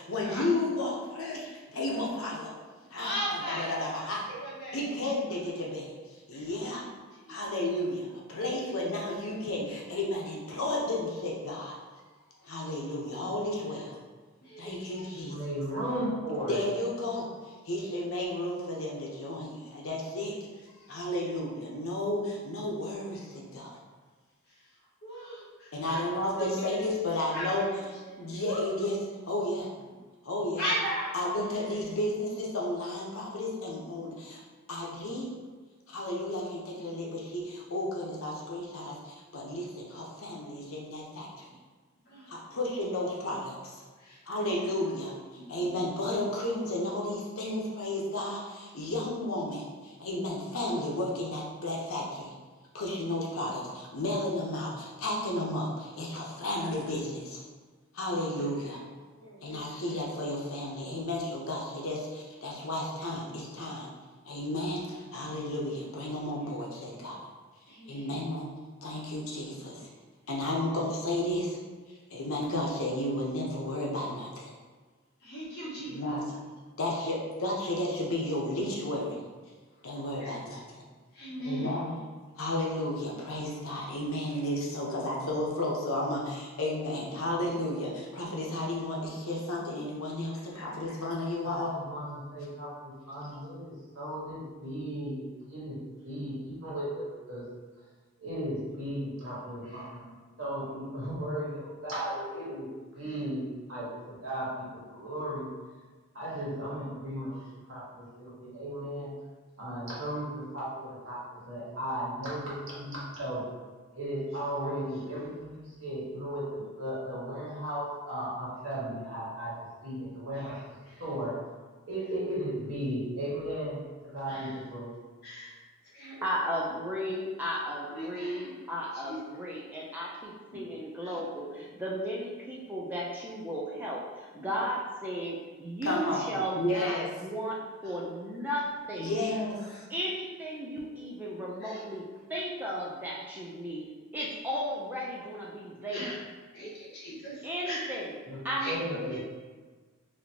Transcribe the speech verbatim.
When you walk first, they will follow. Depend me. Yeah. Hallelujah. A place where now you can, amen, employ them, say God. Hallelujah. All is well. Thank you, Jesus. There you go. He said, make room for them to join you. And that's it. Hallelujah. No, no worries to God. And I don't always say this, but I know, yeah, this, oh yeah, oh yeah. I look at these businesses online, properties, and on I G. Hallelujah, I can't take it a little bit here. Oh goodness, I screenshot. But listen, her family is in that factory. I'm pushing those products. Hallelujah. Amen. Buttercreams and all these things, praise God. Young woman, amen, family working at that factory, pushing those products, mailing them out, packing them up. It's her family business. Hallelujah. And I see that for your family. Amen. So God said that's, that's why it's time. It's time. Amen. Hallelujah. Bring them on board, say God. Amen. Thank you, Jesus. And I'm going to say this. Amen. God said you will never worry about nothing. Thank you, Jesus. That should, God said that should be your least worry. Don't worry about nothing. Amen. Amen. Hallelujah. Praise God. Amen. And it is so because I feel a flow. So I'm a, amen. Hallelujah. Prophetess, how do you want to share something? Anyone else? The Prophetess Vonna, you are. Big, it is big, even with the, the it is big, Prophet Vonna. Don't even worry about it. It is big. Like, to God be the glory. I just, I'm in agreement with you, Prophet Sylvia. Amen. Uh, some people talk to the prophet, but I know that to be so. It is already everything you said, even with the, the, the warehouse. Uh, I'm telling you, I, I just see it. The warehouse, the store. It, it, it is big. Amen. I agree, I agree, I agree, and I keep seeing global. The many people that you will help, God said, you shall yes. not want for nothing. Yes. Anything you even remotely think of that you need, it's already going to be there. Thank you, Jesus. Anything. I agree.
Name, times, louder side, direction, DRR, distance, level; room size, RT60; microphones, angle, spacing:
voice 1, 0.0-2.6 2.9-4.2 4.7-6.8 7.3-11.8 12.4-14.0 14.6-15.4 16.5-20.4 20.7-23.8 25.7-27.7 28.2-29.0 29.2-29.7 30.2-30.7 31.1-34.4 34.7-35.3 35.9-41.5 42.3-43.8 44.3-52.3 52.7-57.4 57.9-58.8 59.4-63.9 64.3-67.2 67.9-68.5 68.8-69.9 70.3-71.6 72.1-74.5 75.9-76.4 76.8-79.2 79.8-80.8 81.5-82.0 82.4-91.8 135.8-136.3 136.5-137.1 139.0-139.6, left 1 dB, 90° left, -3 dB, 0.8 m, -33 dB
voice 2, 3.0-4.8 6.3-6.5 7.2-7.4 12.4-12.6 14.4-14.9 25.0-26.0 26.4-26.8 27.3-27.5 28.0-28.6 30.6-31.1 42.1-42.4 44.0-44.2 45.4-45.5 56.4-56.6 59.1-59.4 67.7-68.1 75.2-76.2 80.2-80.4 81.1-81.7 90.5-90.8 99.7-99.8 120.4-120.6 120.8-121.0 124.3-124.6 125.2-125.6 125.9-126.2 127.9-128.6 128.9-129.2 130.5-130.6 131.0-131.2 139.6-139.8 141.6-141.8 145.9-146.2 146.5-148.0 148.6-148.7, equal, 50° left, -7 dB, 1.3 m, -38 dB
voice 3, 15.1-16.6 91.5-95.8 96.0-97.5 98.2-100.1 100.4-102.7 102.9-105.5 106.1-107.4 107.7-109.1 109.6-113.4 113.9-120.6 121.0-121.3 121.9-123.8 124.1-124.9 148.2-148.4 148.6-149.2, equal, 70° right, -7 dB, 1.4 m, -36 dB
voice 4, 126.2-137.6 137.8-139.2 139.9-142.0 142.3-146.1 147.4-148.2 148.4-149.2, equal, 10° right, -4 dB, 0.4 m, -35 dB
4.3 x 2.8 x 2.8 m, 1.4 s
head